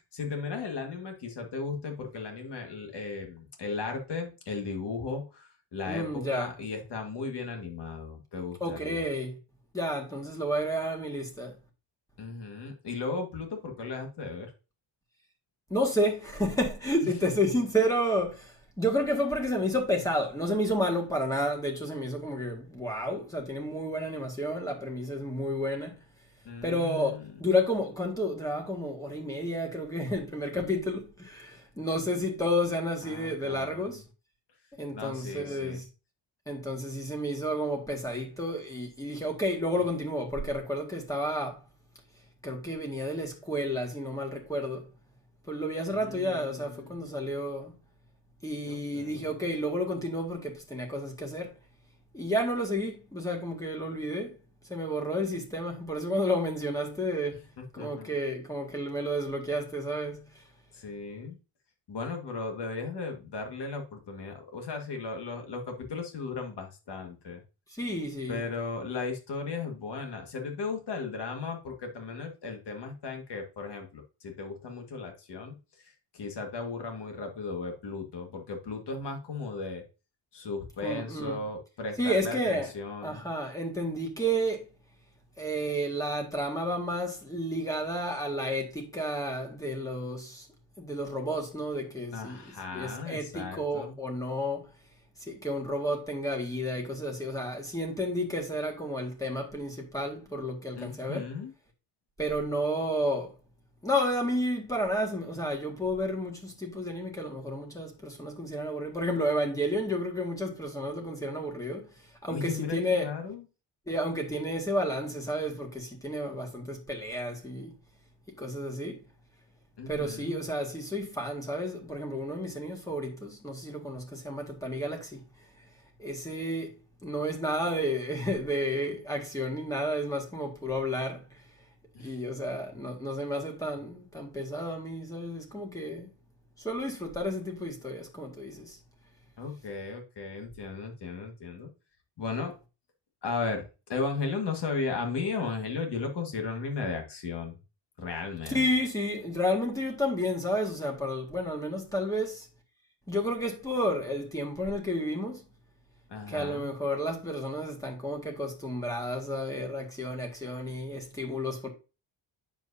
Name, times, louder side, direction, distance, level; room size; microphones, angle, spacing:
voice 1, 0.1-9.0 12.2-14.5 26.5-27.3 33.0-34.0 34.9-35.8 45.9-47.0 48.7-49.4 57.6-58.2 60.7-61.4 61.9-67.4 68.3-79.8 80.3-83.3 92.1-94.0 100.8-101.5 112.3-113.4 119.8-120.4 131.9-132.1 139.4-141.7 142.2-142.5 143.2-143.6 143.9-147.6 148.0-148.6 156.1-156.7, left 4 dB, 55° left, 1.9 m, -36 dB
voice 2, 5.9-6.5 8.6-9.4 9.7-11.5 15.7-26.0 26.6-34.0 34.8-35.9 36.5-41.6 42.4-44.9 45.5-47.7 48.4-51.5 52.1-54.4 54.7-57.4 57.7-60.4 67.7-68.4 80.8-81.4 82.0-82.7 83.0-84.7 85.4-90.5 90.8-92.4 92.7-94.7 95.2-101.3 102.2-103.3 103.8-111.9 112.2-113.1 113.9-117.7 118.4-119.0 119.9-125.2 126.0-126.8 127.0-131.4 132.0-136.1 136.6-138.8 148.5-152.5 153.1-155.4 156.3-161.7, equal, 5° left, 1.9 m, -31 dB
9.1 x 7.2 x 2.7 m
wide cardioid pair, 170°, 48 cm